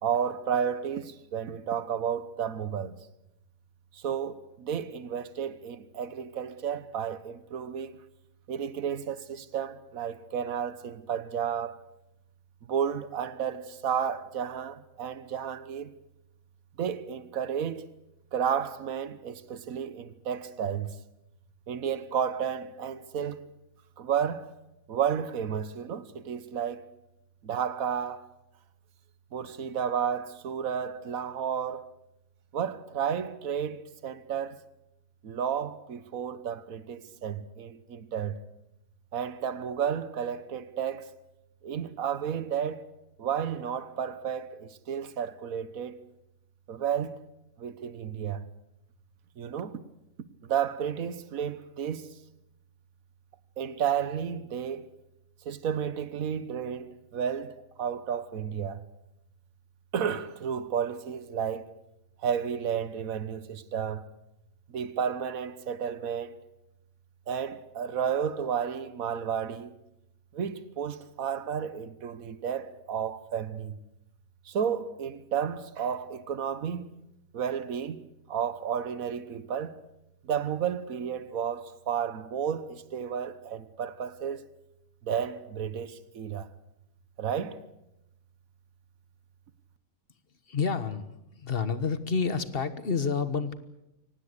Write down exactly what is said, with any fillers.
or priorities when we talk about the Mughals. So they invested in agriculture by improving irrigation system like canals in Punjab, built under Shah Jahan and Jahangir. They encourage craftsmen, especially in textiles. Indian cotton and silk were world famous, you know, cities like Dhaka, Murshidabad, Surat, Lahore were thrived trade centers long before the British sent- in- entered, and the Mughal collected tax in a way that, while not perfect, still circulated wealth within India. You know, the British flipped this entirely. They systematically drained wealth out of India through policies like heavy land revenue system, the permanent settlement, and Rayotwari Malwadi, which pushed farmer into the debt of family. So, in terms of economic well-being of ordinary people, the Mughal period was far more stable and purposes than British era, right? Yeah, the another key aspect is urban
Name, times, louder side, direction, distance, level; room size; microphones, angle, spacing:
voice 1, 0.0-2.9 3.9-8.0 8.5-11.8 12.7-15.9 16.8-17.8 18.3-20.9 21.7-23.4 24.0-24.5 24.9-26.8 27.4-28.2 29.3-31.9 32.5-34.6 35.2-38.4 39.1-41.1 41.6-42.8 43.2-46.0 46.7-47.2 47.6-48.5 49.4-49.8 50.4-52.2 53.6-54.9 55.4-58.8 59.9-61.7 62.2-64.1 64.7-66.4 67.3-69.7 70.3-73.8 74.5-76.9 77.3-78.0 78.3-79.8 80.2-84.5 85.0-86.5 87.2-87.6, right 8 dB, 80° right, 1.5 m, -32 dB
voice 2, 90.5-93.5, left 5 dB, 45° left, 1.5 m, -29 dB
24.0 x 18.5 x 8.2 m
omnidirectional pair, 1.5 m